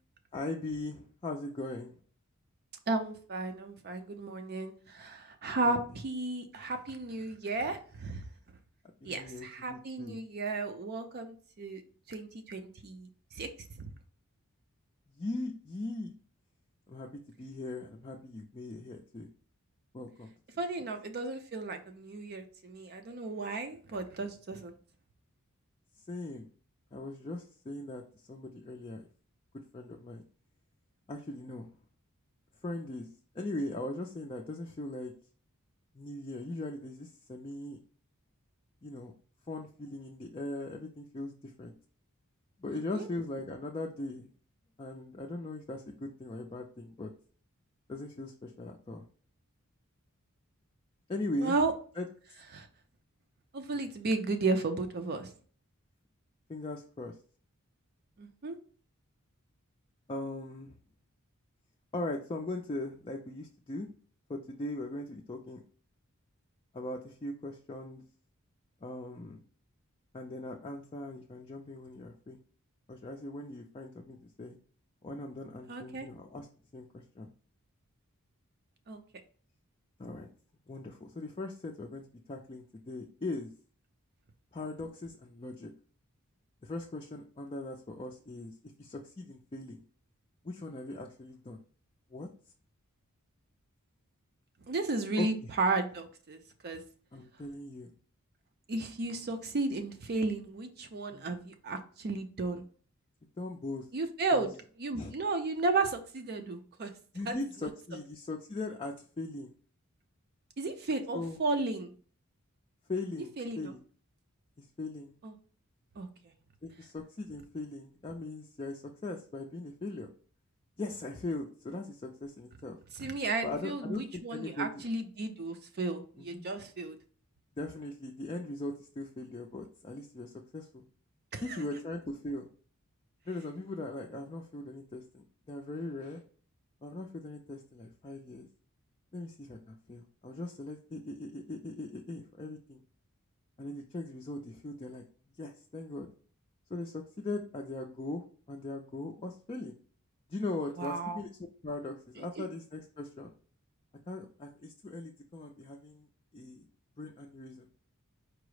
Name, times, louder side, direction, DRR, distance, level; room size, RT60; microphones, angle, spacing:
voice 1, 0.3-2.0 5.5-5.8 9.0-10.3 15.1-16.1 16.9-17.1 17.4-19.3 19.9-20.3 26.1-26.5 26.9-28.0 28.3-29.1 29.7-30.2 31.1-31.7 32.6-33.1 33.3-35.1 35.9-37.8 38.8-39.1 39.5-41.7 42.6-44.3 44.8-47.1 47.9-49.1 51.1-51.6 52.0-52.1 56.5-57.1 60.1-60.7 61.9-63.9 64.3-65.6 66.7-68.1 68.8-69.4 70.1-72.4 72.9-74.6 75.0-76.5 76.7-77.3 80.0-80.3 80.7-82.0 82.3-83.5 84.5-85.7 86.6-89.8 90.4-91.6 92.1-92.3 95.2-95.5 97.1-97.9 101.1-101.4 103.4-103.9 104.3-104.5 104.9-105.2 107.1-109.5 111.1-111.4 112.9-113.8 114.6-115.1 116.6-120.1 120.8-122.8 123.4-124.7 126.2-126.5 127.6-130.8 131.4-132.5 133.3-136.2 136.8-138.5 139.1-142.8 143.6-145.0 145.4-146.1 146.7-149.8 150.3-151.3 151.6-153.3 154.1-156.1 156.3-156.7 157.0-157.7, left 2 dB, 25° left, 0 dB, 0.4 m, -40 dB
voice 2, 2.9-8.2 9.0-11.8 12.1-13.5 13.7-13.9 20.6-24.7 42.9-43.1 51.4-51.7 52.5-52.7 53.5-55.3 58.2-58.6 75.7-76.1 78.9-79.0 94.7-96.8 98.7-102.6 103.9-104.5 104.8-106.9 107.3-107.4 110.6-111.9 113.4-113.7 115.2-115.3 116.0-116.1 123.0-127.0 131.3-131.4 150.8-151.2 152.4-152.5, right 3 dB, 45° right, 7 dB, 0.5 m, -34 dB
4.7 x 2.0 x 4.7 m, 0.42 s
head